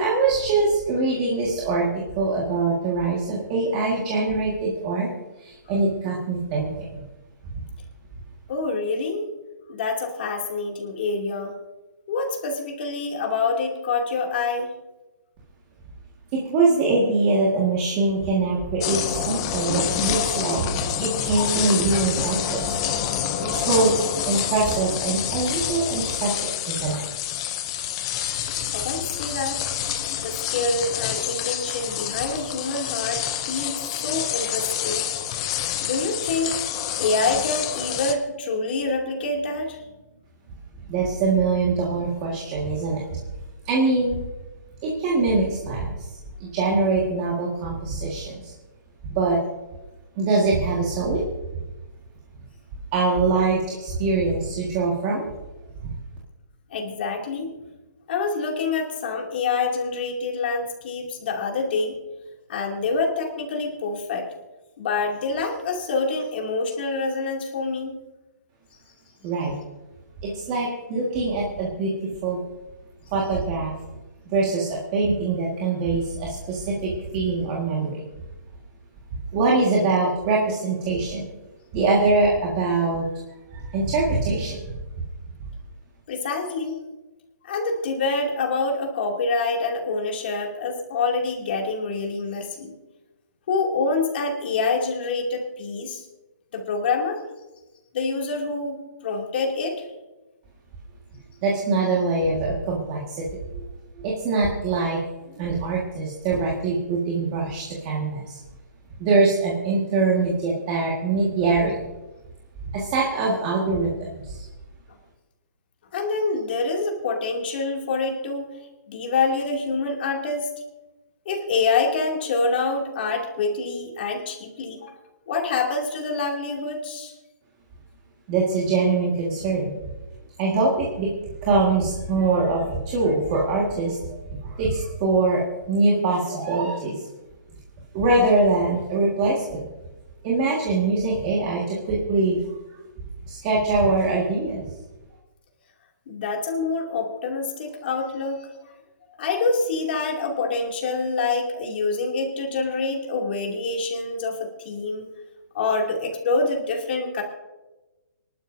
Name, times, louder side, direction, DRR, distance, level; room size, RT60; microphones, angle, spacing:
voice 1, 0.0-1.9 2.2-5.1 5.4-7.0 16.3-22.8 23.4-23.9 24.3-27.0 40.9-43.0 43.7-44.2 44.8-46.1 46.4-48.5 49.0-49.4 50.2-51.2 52.9-55.3 55.8-55.9 69.2-69.6 70.2-71.9 72.2-72.4 73.1-73.7 74.3-78.0 79.3-81.3 81.7-83.1 83.5-84.7 101.4-103.3 103.5-103.6 103.9-105.0 105.4-108.4 109.0-111.8 112.7-114.5 128.3-129.7 130.4-131.1 131.4-137.0 137.9-139.6 140.2-142.4 143.3-144.6, right 3 dB, 20° right, -3 dB, 1.8 m, -23 dB
voice 2, 8.5-9.3 9.7-11.5 12.1-14.7 28.7-29.6 30.2-35.1 35.8-36.6 37.0-39.8 56.7-57.5 58.1-62.0 62.5-64.3 64.8-68.0 86.1-86.8 87.4-92.7 93.5-96.0 96.5-97.2 97.9-99.9 115.9-118.4 118.9-120.5 121.3-125.0 125.3-127.1 146.1-148.5 149.2-155.0 155.5-157.2, left 3 dB, 30° left, 1 dB, 2.6 m, -26 dB
sound 1, 18.8-38.1, left 10 dB, 15° left, 0.5 m, -27 dB
25.5 x 12.0 x 2.7 m, 1.1 s
hypercardioid pair, 180°, 10 cm